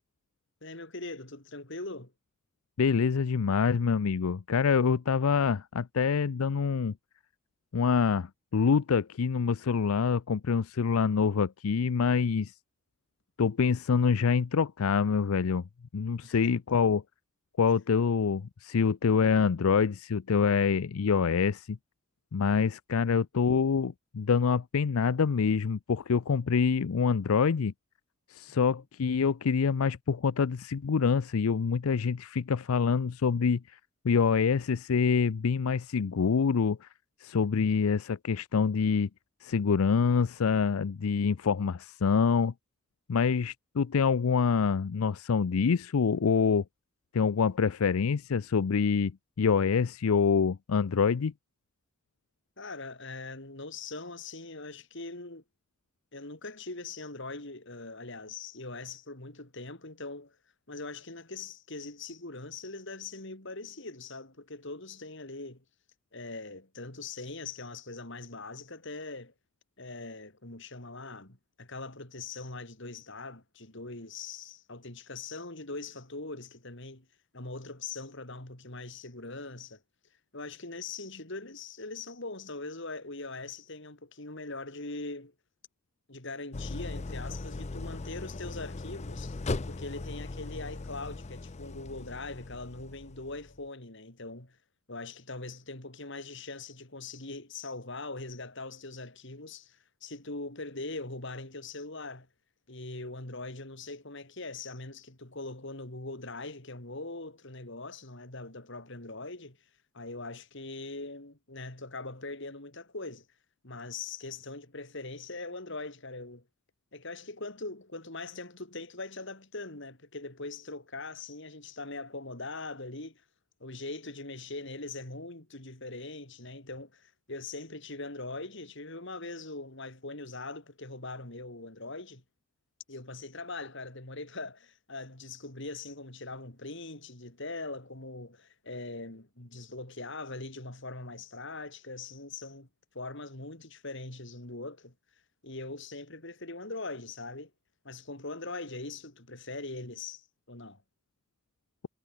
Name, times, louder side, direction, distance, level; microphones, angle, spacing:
voice 1, 0.6-2.1 16.2-16.5 28.5-28.7 37.5-37.7 52.6-55.4 56.1-60.4 60.7-65.6 66.1-69.3 69.8-77.1 77.3-79.8 80.3-85.3 86.1-94.6 94.9-102.3 102.7-109.6 109.9-113.2 113.6-116.4 116.9-123.2 123.6-132.2 132.9-142.7 142.9-144.9 145.4-147.5 147.8-150.8, left 3 dB, 60° left, 3.4 m, -41 dB
voice 2, 2.8-6.9 7.7-12.5 13.4-15.6 15.9-17.0 17.6-21.8 22.3-27.7 28.3-33.8 34.0-36.9 37.2-39.1 39.4-42.5 43.1-46.6 47.1-49.1 49.4-51.3, left 5 dB, 85° left, 0.5 m, -26 dB
Idling, 86.5-93.6, left 2 dB, 30° left, 0.6 m, -39 dB
head